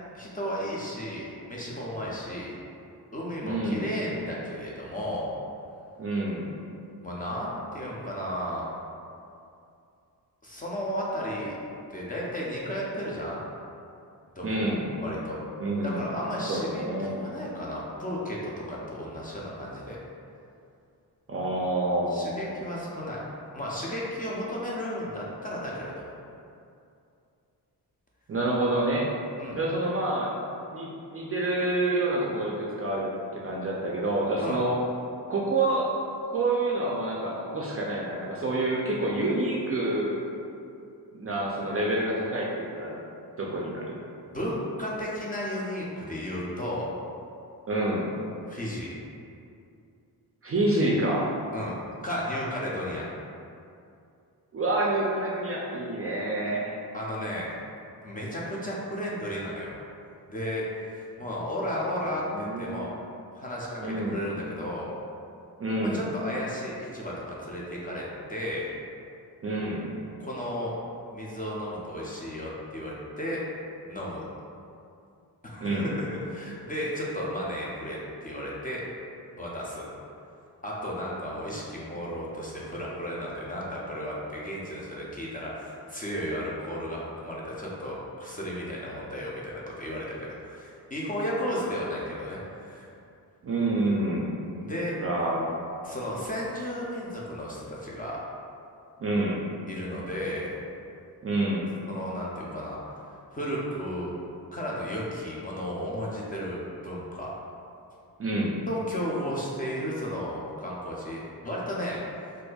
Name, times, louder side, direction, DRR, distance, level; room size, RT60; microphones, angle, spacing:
voice 1, 0.1-2.5 3.1-5.3 7.0-8.7 10.4-11.6 11.9-13.4 14.4-15.4 15.8-20.0 22.1-23.2 23.5-25.9 29.4-29.6 34.4-34.6 44.3-46.9 48.5-48.9 51.5-51.7 52.0-53.1 56.9-57.5 58.0-59.7 60.3-62.9 63.3-64.9 65.9-68.7 70.2-70.7 71.1-73.4 73.8-74.2 75.4-78.8 79.4-79.9 80.6-92.9 94.6-95.0 95.8-98.2 99.7-100.5 101.9-102.8 103.3-104.1 104.5-107.3 108.7-112.0, equal, 20° left, -5 dB, 0.5 m, -34 dB
voice 2, 3.4-3.8 6.0-6.5 14.4-14.9 15.6-16.1 16.5-17.1 21.3-22.3 28.3-29.1 29.5-30.3 30.7-34.8 35.3-35.9 36.3-40.2 41.1-42.9 43.4-43.9 47.7-48.1 50.4-51.2 54.5-56.7 62.3-62.7 63.8-64.2 65.6-66.0 69.4-69.9 75.6-75.9 93.4-94.3 95.0-95.4 99.0-99.4 101.2-101.7 108.2-108.6, right 2 dB, 35° right, -3 dB, 0.4 m, -27 dB
4.2 x 2.5 x 2.3 m, 2.5 s
wide cardioid pair, 120°, 39 cm